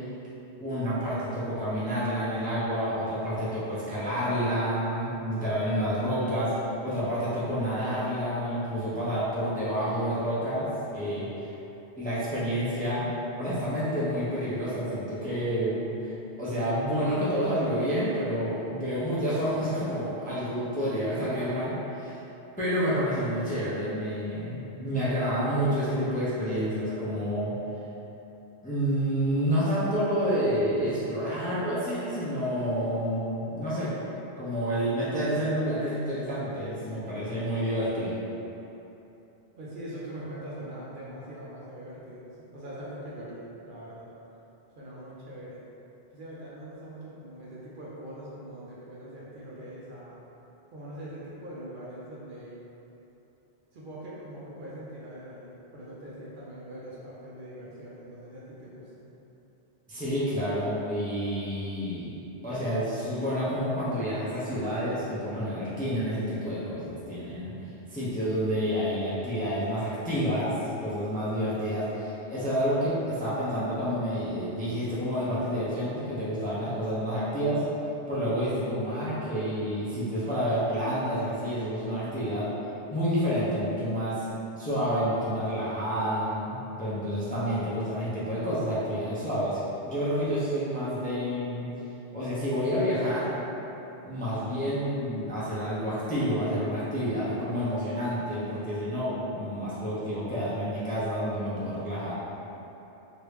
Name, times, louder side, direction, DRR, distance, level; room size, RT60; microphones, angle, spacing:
voice 1, 0.6-11.5 12.0-13.1 13.4-16.1 16.4-22.2 22.6-27.5 28.6-33.9 34.4-38.2 59.9-62.1 62.4-67.5 67.9-70.5 70.8-77.6 78.1-82.5 82.9-84.2 84.6-89.6 89.9-91.7 92.1-93.4 94.0-102.1, equal, 10° left, -10 dB, 0.4 m, -29 dB
voice 2, 39.6-44.1 44.8-45.6 46.1-50.2 50.7-52.6 53.7-59.1, right 1 dB, 60° right, -7 dB, 0.6 m, -42 dB
3.0 x 2.6 x 3.2 m, 3.0 s
omnidirectional pair, 1.1 m